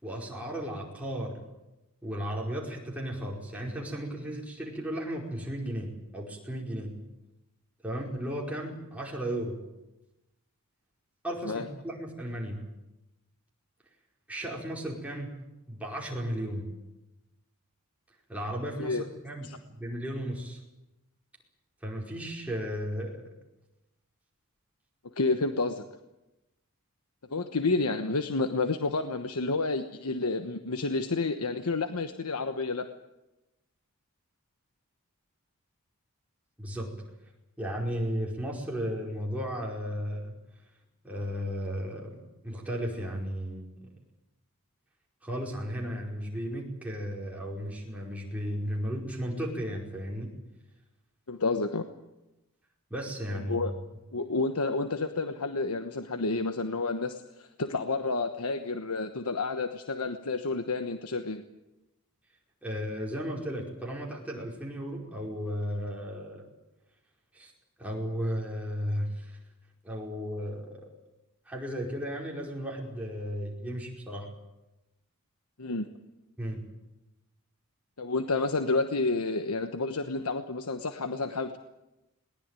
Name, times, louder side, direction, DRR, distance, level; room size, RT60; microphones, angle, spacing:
voice 1, 0.0-1.4 2.0-7.0 7.8-9.6 11.2-12.6 14.3-15.3 15.7-16.7 18.3-20.6 21.8-23.2 36.6-36.9 37.6-40.3 41.0-42.2 42.4-43.7 45.2-50.3 52.9-53.7 62.6-66.4 67.3-67.5 67.8-69.4 69.8-70.9 71.4-74.3 76.4-76.6, equal, 5° right, -2 dB, 4.9 m, -35 dB
voice 2, 25.2-25.8 27.3-32.9 51.3-51.8 53.3-53.7 54.1-61.4 75.6-75.9 78.0-81.6, left 3 dB, 90° left, 8 dB, 1.2 m, -30 dB
21.5 x 19.5 x 9.1 m, 0.98 s
head